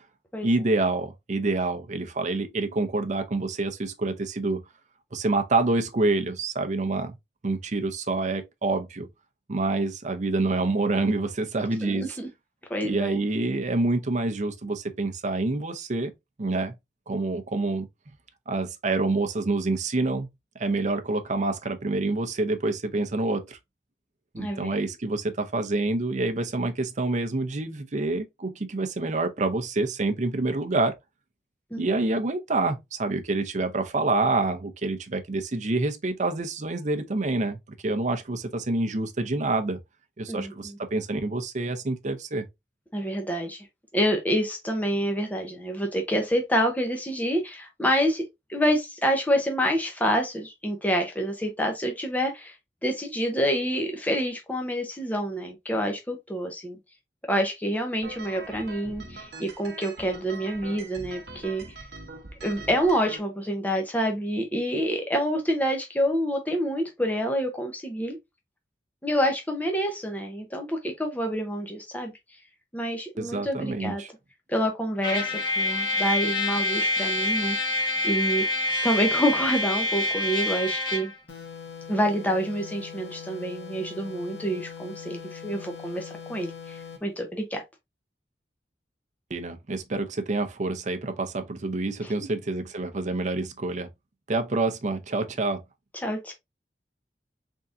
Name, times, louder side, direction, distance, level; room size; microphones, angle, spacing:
voice 1, 0.4-4.6 5.1-7.2 7.4-9.1 9.5-12.1 12.8-16.1 16.4-16.8 17.1-17.9 18.5-20.3 20.6-23.6 24.3-30.9 31.8-39.8 40.2-42.5 73.2-74.1 89.3-93.9 94.3-95.6, right 2 dB, 45° right, 0.6 m, -27 dB
voice 2, 11.8-12.3 12.7-13.2 24.4-24.7 31.7-31.8 40.3-40.5 42.9-43.7 43.9-48.2 48.5-52.5 52.8-56.8 57.3-61.6 62.4-68.2 69.0-72.1 72.7-74.0 74.5-78.4 78.8-81.1 81.9-87.6 92.0-92.1 96.0-96.3, equal, 10° left, 0.7 m, -27 dB
sound 1, 58.0-63.2, right 3 dB, 70° right, 0.9 m, -42 dB
Trumpet, 75.0-81.1, left 2 dB, 25° left, 1.8 m, -26 dB
sound 2, 81.3-87.1, left 7 dB, 80° left, 1.2 m, -41 dB
3.8 x 3.6 x 2.5 m
head